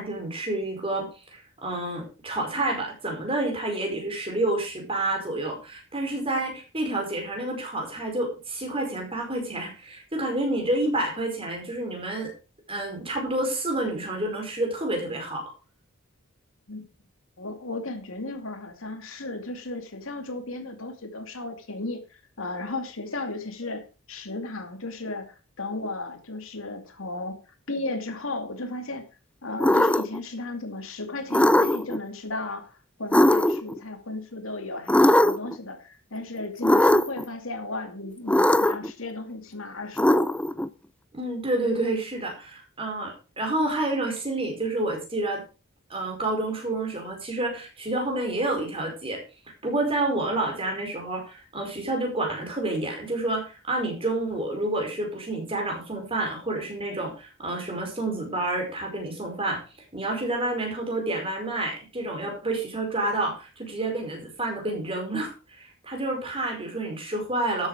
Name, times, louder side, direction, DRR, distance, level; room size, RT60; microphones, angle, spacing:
voice 1, 0.0-12.3 12.7-15.5 41.1-45.4 45.9-49.2 49.6-59.6 59.9-67.7, right 2 dB, 25° right, 1 dB, 4.9 m, -29 dB
voice 2, 17.4-27.4 27.7-29.1 29.4-40.3, left 2 dB, 70° left, 6 dB, 2.6 m, -35 dB
sound 1, 29.6-30.2 31.3-32.0 33.1-33.8 34.9-35.6 36.6-37.2 38.3-38.9 40.0-40.7, left 1 dB, 5° left, 0.5 m, -19 dB
13.0 x 8.2 x 4.9 m, 0.32 s
head